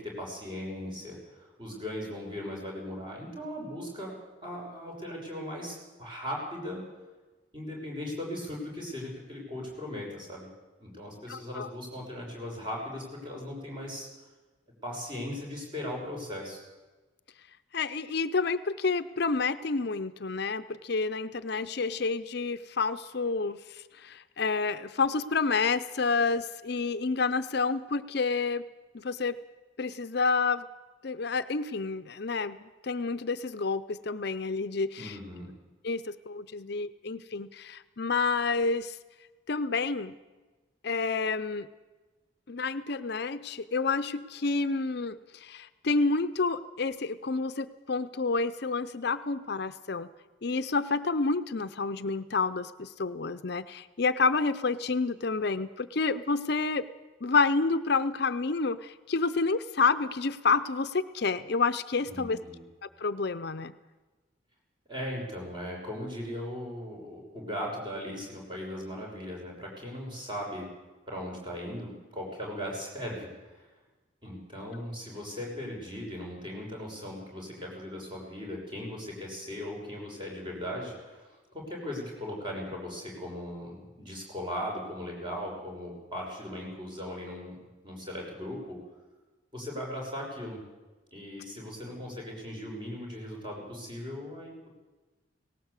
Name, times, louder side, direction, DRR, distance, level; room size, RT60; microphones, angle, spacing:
voice 1, 0.0-4.1 4.4-6.8 7.5-10.5 10.8-14.1 14.8-16.6 35.0-35.5 62.1-62.7 64.9-70.7 71.1-73.7 74.2-87.6 87.8-88.8 89.5-90.6 91.1-94.7, left 1 dB, 25° right, -1 dB, 6.1 m, -38 dB
voice 2, 11.3-11.7 17.7-28.6 28.9-29.4 29.8-30.7 31.0-32.6 32.8-35.2 35.8-39.0 39.5-40.1 40.8-41.7 42.5-50.1 50.4-56.8 57.2-62.4 63.0-63.7, left 4 dB, 55° left, 12 dB, 0.6 m, -29 dB
18.5 x 17.5 x 8.2 m, 1.2 s
head